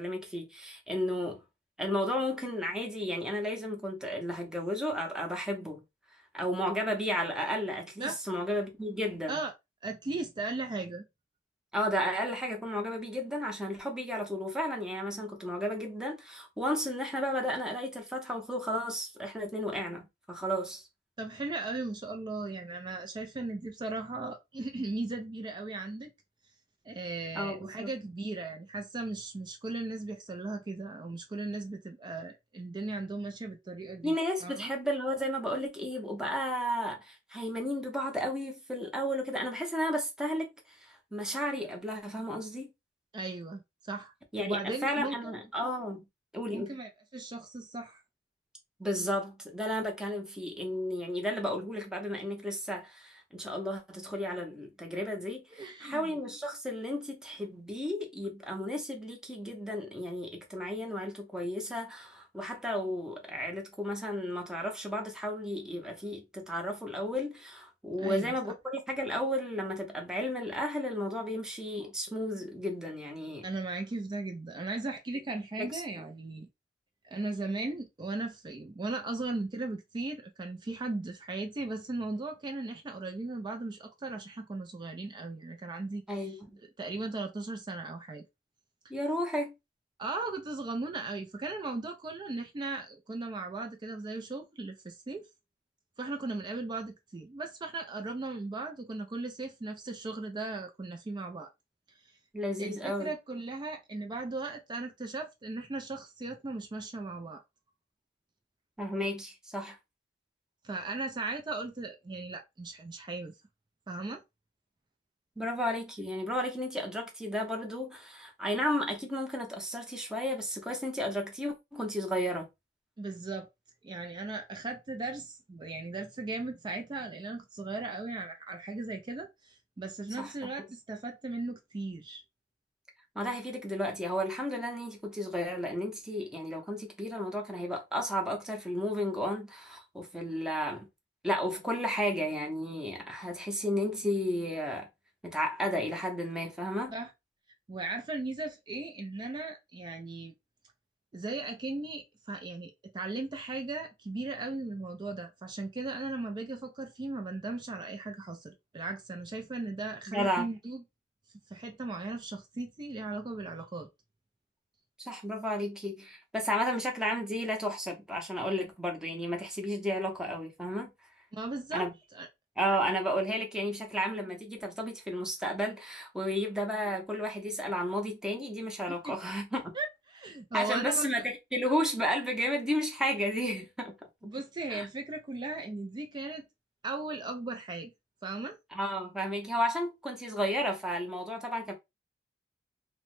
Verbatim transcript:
باكلمِك فيه، إنه الموضوع ممكن عادي يعني أنا لازم كنت اللي هاتجوّزه أبقى باحبه أو معجبة بيه على الأقل at لأ. least معجبة بيه جدًا. آه at least أقل حاجة. آه، ده أقل حاجة أكون معجبة بيه جدًا عشان الحب ييجي على طول، وفعلًا يعني أنا مثلًا كنت معجبة جدًا once إن إحنا بقى بدأنا قراية الفاتحة وخ خلاص إحنا الاتنين وقعنا، فخلاص. طب حلو أوي ما شاء الله، يعني أنا شايفة إن دي بصراحة ميزة كبيرة أوي عندِك، آآ آه وحاجة بالضبط. كبيرة يعني حاسة مش مش كل الناس بيحصل لها كده، أو مش كل الناس بتبقى الدنيا عندهم ماشية بالطريقة في دي، ناس فاهمة؟ بتحب اللي هو زي ما باقول لِك إيه، يبقوا بقى هيمنين ببعض أوي في الأول وكده، أنا باحس إن أنا باستهلك مشاعري قبلها، فاهمة قصدي؟ أيوه صح، يعني وبعدين فعلًا ممكن أنا آه، قولي، ممكن قولي. ما يبقاش الشخص الصح. بالضبط، ده اللي أنا باتكلم فيه، إن يعني ده اللي باقوله لِك بقى بما إنِّك لسه إن شاء الله هتدخلي على التجربة دي، حاولي إن الشخص اللي أنتِ تحبيه يبقى مناسب ليكِ جدًا يعني اجتماعيًا وعيلته كويسة، وحتى لو عيلتكم مثلًا ما تعرفش بعض تحاولي يبقى في تتعرفوا الأول، وزي أيوه ما باقول صح. كل حاجة الأول لمّا تبقى بعلم الأهل الموضوع بيمشي smooth جدًا يعني أنا معاكِ في ده جدًا، أنا عايزة أحكي لِك عن حاجة flexible. يعني أنا زمان وأنا في وأنا أصغر من كده بكتير، كان في حد في حياتي بس الموضوع كان إن إحنا قريبين من بعض مش أكتر عشان إحنا كنا صغيرين أوي، يعني كان عندي أيوه. تقريبًا تلتاشر سنة أو حاجة. يا روحي! آه، كنت صغنونة أوي، فكان الموضوع كلّه إن إحنا كنا مع بعض كده في زي شغل في الصيف، فإحنا كنا بنقابل بعض كتير، بس فإحنا قرّبنا من بعض وكنا كل صيف نفس الشغل ده كنا فيه مع بعض. لذيذ الفكرة أوي. كلّها إن بعد وقت أنا اكتشفت إن إحنا شخصياتنا مش ماشية مع بعض. فاهماكِ، صح. فأنا ساعتها قُلت يعني لأ، مش ه مش هينفع، فاهمة؟ برافو عليكِ، يعني برافو عليكِ إن أنتِ أدركتِ ده برضه، أي نعم أكيد ممكن اتأثرتِ شوية، بس كويس إن أنتِ أدركتيه وكنتِ صغيرة. بالضبط، يعني أنا أخدت درس يعني درس جامد ساعتها، لإن أنا كنت صغيرة أوي على على حاجة زي كده، بس في نفس صح الوقت فاهماكِ. استفدت منه كتير. ما ده هيفيدِك دلوقتي، هو الحمد لله إن أنتِ كنتِ صغيرة، لإن أنتِ يعني لو كنتِ كبيرة الموضوع كان هيبقى أصعب أكتر في الmoving on وفي ال لأ، وفي كل حاجة، يعني هتحسي إن أنتِ متعقدة إلى حدٍ ما، فاهمة؟ صح، وعارفة الميزة في إيه؟ إن أنا يعني زي أكني ف يعني اتعلمت حاجة كبيرة أوي من الموضوع ده، فعشان كده أنا لمّا باجي أفكر فيه ما باندمش على أي حاجة حصلت، بالعكس أنا شايفة إن ده خلّى في جدعة. نضوج ف في حتة معينة في شخصيتي ليها علاقة بالعلاقات. صح برافو عليكِ، بس عامةً بشكل عام دي لا تُحسب عشان أقول لِك برضه، يعني ما تحسبيش دي علاقة أوي، فاهمة؟ ما أنا بالضبط. أ آه، أنا باقولها لِك يعني بشكل عام لمّا تيجي ترتبطي في المستقبل، ويبدأ بقى كل واحد يسأل عن ماضي التاني، دي مش علاقة. هو عشان أنا بس ما برضه تقفليهوش بقلب جامد، دي مش حاجة دي. بُصّي، هي الفكرة كلّها إن دي كانت أول أكبر حاجة، فاهمة؟ آه، فاهماكِ، هو عشان كنتِ صغيرة، فالموضوع طبعًا كان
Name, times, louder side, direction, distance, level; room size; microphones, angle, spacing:
voice 1, 0.0-1.4 1.8-5.8 6.3-9.4 11.7-20.8 27.3-27.9 34.0-42.7 44.3-46.0 46.3-46.7 48.8-73.5 75.6-75.8 86.1-86.5 88.9-89.5 102.3-103.1 108.8-109.8 115.4-122.5 130.2-130.3 133.1-140.9 141.2-144.9 145.2-146.9 160.1-160.5 165.0-170.9 171.7-171.9 172.6-179.6 180.5-183.9 184.7-184.9 188.7-191.7, equal, 5° right, 0.7 m, -33 dB
voice 2, 9.8-11.0 21.2-26.1 26.9-34.1 34.4-34.7 43.1-44.1 44.4-45.3 46.5-48.0 55.5-56.0 68.0-68.3 73.4-76.5 77.1-86.3 86.8-88.2 90.0-95.3 96.0-101.5 102.6-107.4 110.6-113.3 113.9-114.2 123.0-123.5 123.8-132.2 146.9-147.1 147.7-150.3 151.1-160.8 161.5-163.9 171.3-172.3 179.0-179.1 179.7-181.1 184.2-186.4 186.8-187.9 188.2-188.6, right 3 dB, 25° right, 0.4 m, -37 dB
2.9 x 2.1 x 3.0 m
head